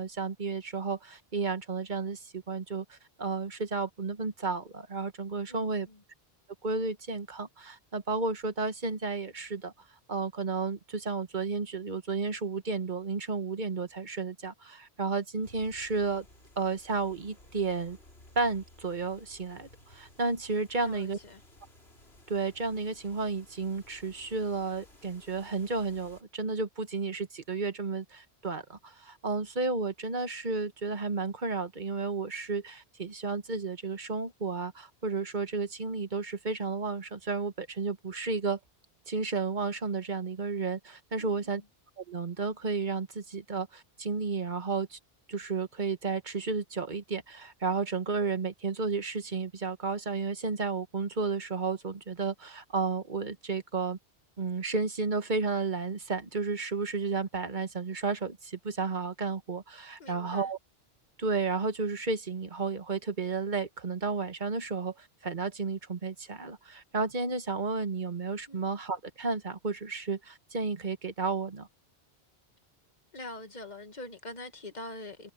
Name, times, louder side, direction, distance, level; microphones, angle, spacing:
voice 1, 0.0-5.9 6.6-9.7 10.1-16.2 16.6-18.0 18.3-21.2 22.3-38.6 39.1-41.6 42.0-45.0 45.3-54.0 54.4-60.6 61.2-71.7, right 4 dB, 50° right, 1.4 m, -32 dB
voice 2, 5.5-6.0 20.8-21.4 41.2-41.6 60.0-60.5 68.5-68.7 73.1-75.3, left 1 dB, 45° left, 1.6 m, -44 dB
sound 1, 15.4-26.2, left 1 dB, 85° left, 4.2 m, -57 dB
omnidirectional pair, 1.0 m